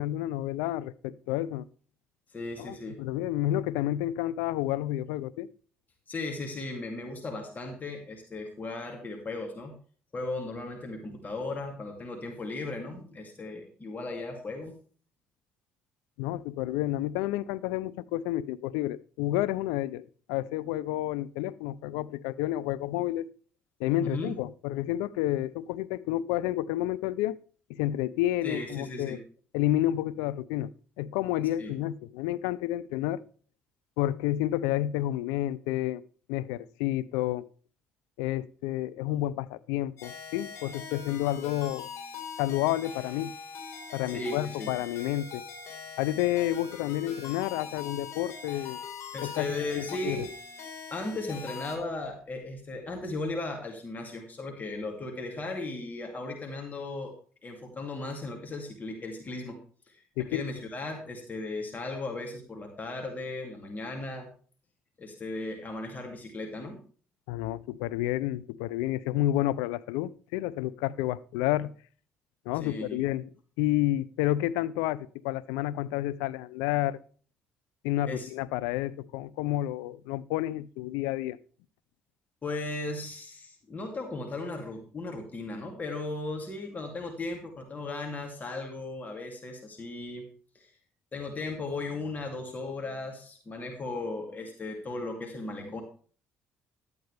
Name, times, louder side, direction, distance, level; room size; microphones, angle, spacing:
voice 1, 0.0-1.7 2.6-5.5 16.2-23.3 23.8-27.4 27.7-29.2 29.5-30.7 31.0-33.2 34.0-36.0 36.3-37.5 38.2-41.9 42.4-43.3 43.9-45.4 46.0-48.8 49.2-50.3 60.2-60.4 67.3-71.7 72.5-73.3 73.6-77.0 77.8-81.4, left 14 dB, 85° left, 0.4 m, -30 dB
voice 2, 2.3-3.0 6.1-9.7 10.1-14.7 24.0-24.3 28.4-29.2 31.6-31.7 44.1-44.7 49.1-50.3 50.9-57.1 57.4-59.6 59.9-60.0 60.3-64.3 65.0-66.8 72.5-73.0 78.1-78.3 82.4-90.3 90.5-90.7 91.1-95.8, left 2 dB, 35° left, 2.5 m, -36 dB
sound 1, 40.0-51.8, left 5 dB, 65° left, 4.1 m, -42 dB
11.5 x 9.6 x 3.3 m
supercardioid pair, 65°, 5 cm